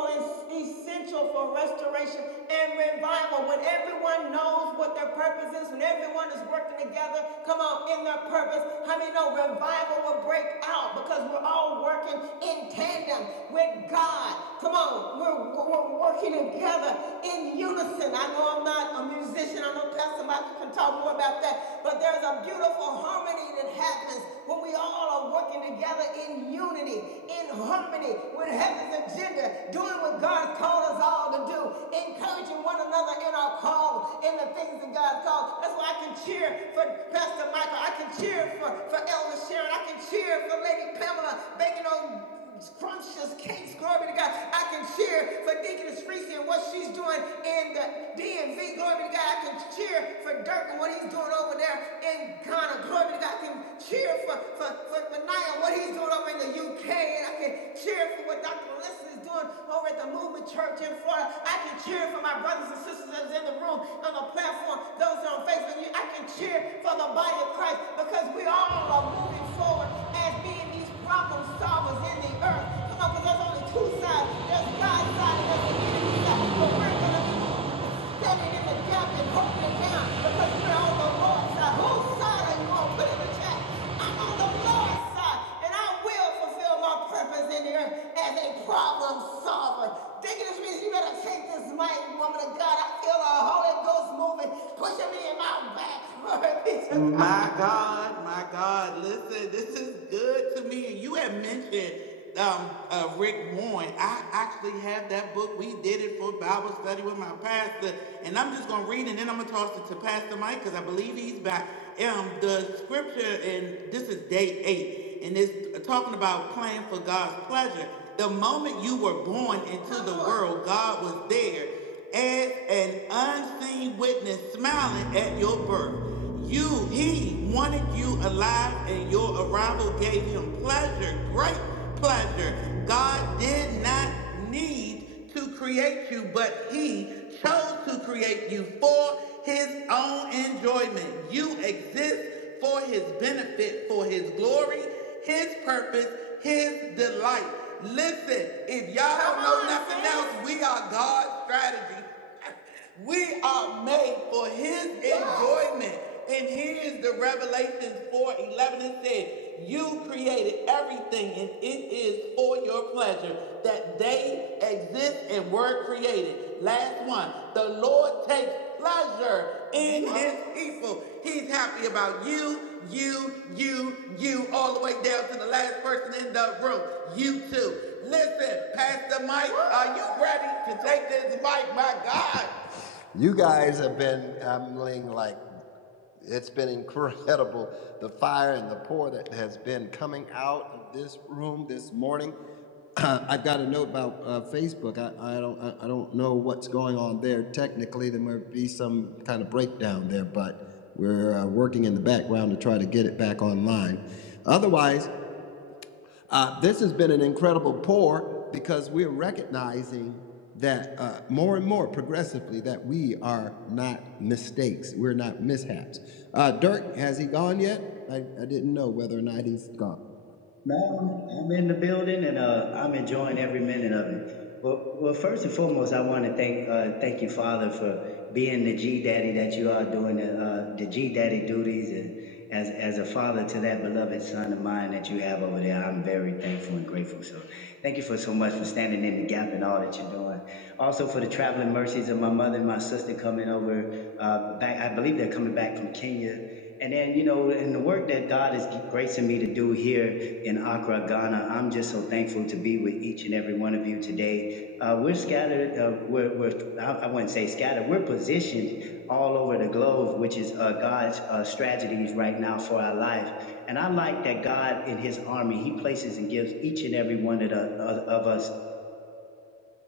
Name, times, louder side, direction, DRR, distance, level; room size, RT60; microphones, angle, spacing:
voice 1, 0.0-47.9 48.1-77.9 78.2-89.9 90.2-97.3 119.9-120.4 149.2-150.3 155.0-155.5 169.9-170.7 179.5-180.9, right 4 dB, 45° right, 2 dB, 1.3 m, -28 dB
sound 1, 68.7-85.0, right 4 dB, 20° right, 0.5 m, -32 dB
voice 2, 96.9-101.9 102.3-117.9 118.2-121.7 122.1-125.9 126.4-131.6 132.0-135.0 135.3-146.1 146.4-147.5 147.8-152.0 152.4-156.0 156.3-159.3 159.6-163.4 163.6-168.5 168.8-182.5, right 7 dB, 70° right, 7 dB, 0.9 m, -28 dB
sound 2, 124.7-134.1, left 1 dB, 5° right, 1.8 m, -33 dB
voice 3, 182.7-185.6 186.2-187.7 188.0-192.3 193.0-200.5 201.0-205.1 206.3-208.2 208.5-210.2 210.5-217.8 218.1-220.0, left 11 dB, 60° left, 14 dB, 0.5 m, -27 dB
voice 4, 220.6-224.2 224.6-246.4 246.8-268.5, left 4 dB, 40° left, 7 dB, 0.9 m, -27 dB
20.5 x 6.8 x 3.3 m, 2.9 s
cardioid pair, 90°, 30 cm